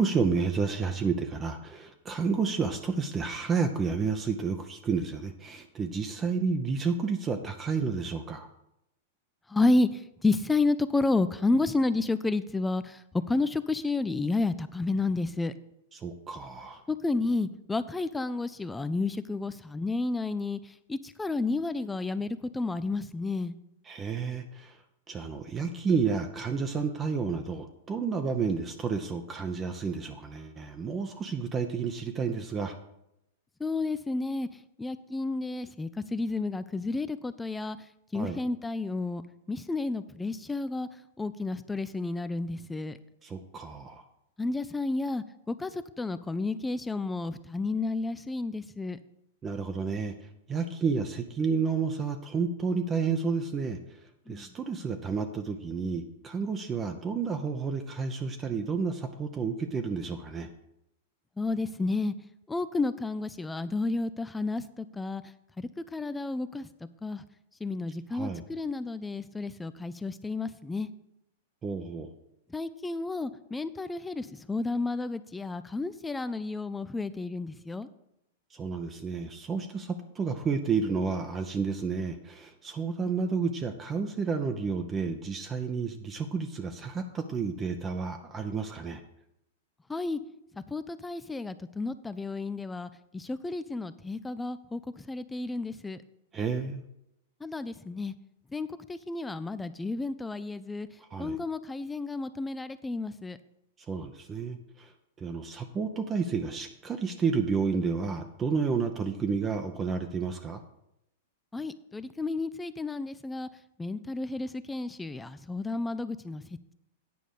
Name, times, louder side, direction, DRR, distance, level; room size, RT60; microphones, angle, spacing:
voice 1, 0.0-8.5 15.9-16.8 23.9-24.8 25.1-32.8 38.1-38.4 43.2-44.0 49.4-50.1 50.5-60.5 68.1-68.4 71.6-72.1 78.5-89.0 96.3-96.8 101.1-101.4 103.9-104.9 105.2-110.6, right 5 dB, 25° right, 6 dB, 0.7 m, -31 dB
voice 2, 9.5-15.5 16.9-23.6 33.6-34.5 34.8-37.8 38.1-39.2 39.5-40.9 41.2-43.0 44.4-49.0 54.3-54.5 61.4-62.1 62.5-65.2 65.6-66.7 67.0-67.2 67.6-70.9 72.5-77.9 89.9-90.2 90.6-96.0 97.4-98.1 98.5-100.9 101.2-103.4 111.5-113.5 113.8-116.5, left 3 dB, 10° left, 13 dB, 0.4 m, -31 dB
9.5 x 5.0 x 6.7 m, 0.83 s
hypercardioid pair, 110°, 0 cm